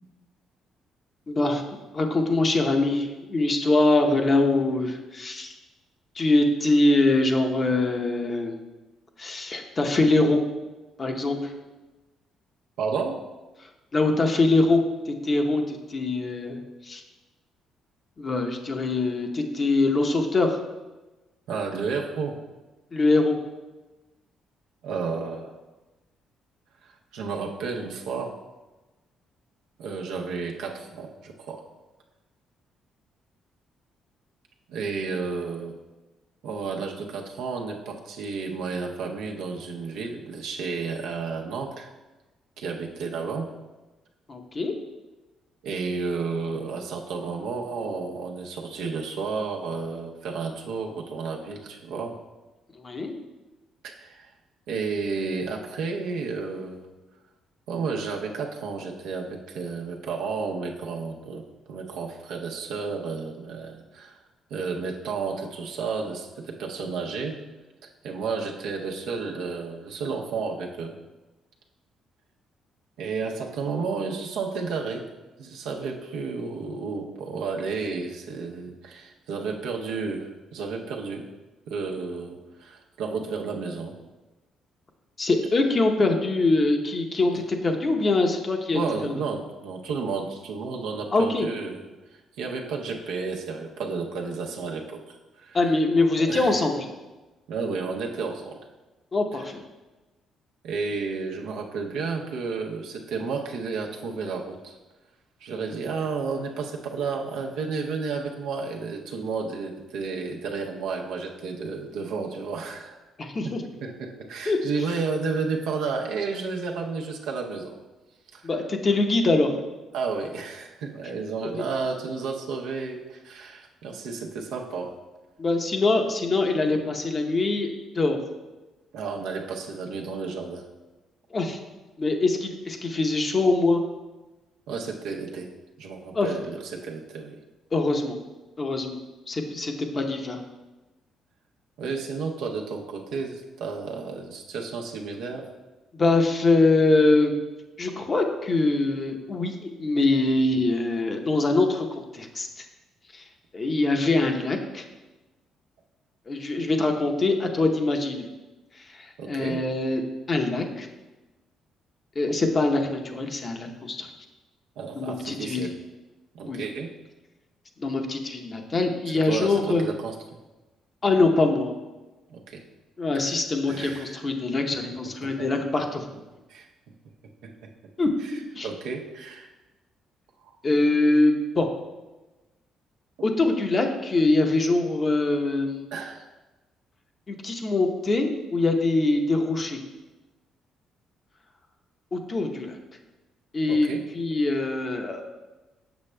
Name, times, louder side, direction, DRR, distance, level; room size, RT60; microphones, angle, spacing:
voice 1, 1.3-1.6 1.9-5.5 6.2-8.5 9.2-10.4 11.0-11.4 13.9-14.8 15.1-16.6 16.8-17.0 18.2-20.6 22.9-23.4 44.3-44.7 52.8-53.1 85.2-89.1 91.1-91.5 95.5-96.8 99.1-99.6 113.2-113.6 114.5-114.6 118.4-119.5 121.4-121.5 125.4-127.7 127.9-128.2 131.3-131.6 132.0-133.8 136.1-136.3 137.7-138.2 138.6-139.0 139.3-140.4 145.9-147.3 147.8-152.6 153.1-153.2 153.5-154.8 156.3-158.3 158.8-160.0 160.3-160.9 162.2-164.1 165.0-165.6 166.5-166.6 167.8-169.9 171.0-171.7 173.0-176.0 178.0-178.1 178.6-178.7 180.6-181.7 183.2-185.9 187.3-189.8 192.1-192.8 193.5-193.9 194.1-195.3, left 2 dB, 35° left, 3 dB, 0.7 m, -23 dB
voice 2, 12.8-13.2 21.5-22.4 24.8-25.5 26.8-28.4 29.8-31.7 34.7-35.8 36.4-41.9 42.6-43.5 45.6-52.2 53.8-54.3 54.7-56.9 57.7-64.2 64.5-67.4 67.8-71.0 73.0-75.0 75.4-81.3 81.7-83.9 87.2-87.4 88.7-91.8 92.1-95.7 96.2-96.6 97.5-98.6 99.3-99.4 100.6-104.8 105.4-113.0 113.4-113.5 113.8-117.7 118.3-118.5 119.9-124.9 128.9-130.6 134.7-135.5 135.8-137.4 141.8-145.5 159.2-159.6 164.8-165.7 166.3-166.9 169.1-170.4 172.3-172.6 173.1-174.2 174.7-174.9 175.2-175.5 175.8-175.9 176.5-176.7 177.4-177.7 178.2-179.5 180.4-180.5 183.2-183.3 185.9-186.2 193.7-194.0, right 4 dB, 85° right, 0 dB, 0.7 m, -32 dB
6.9 x 6.1 x 2.2 m, 1.1 s
cardioid pair, 90°, 0 cm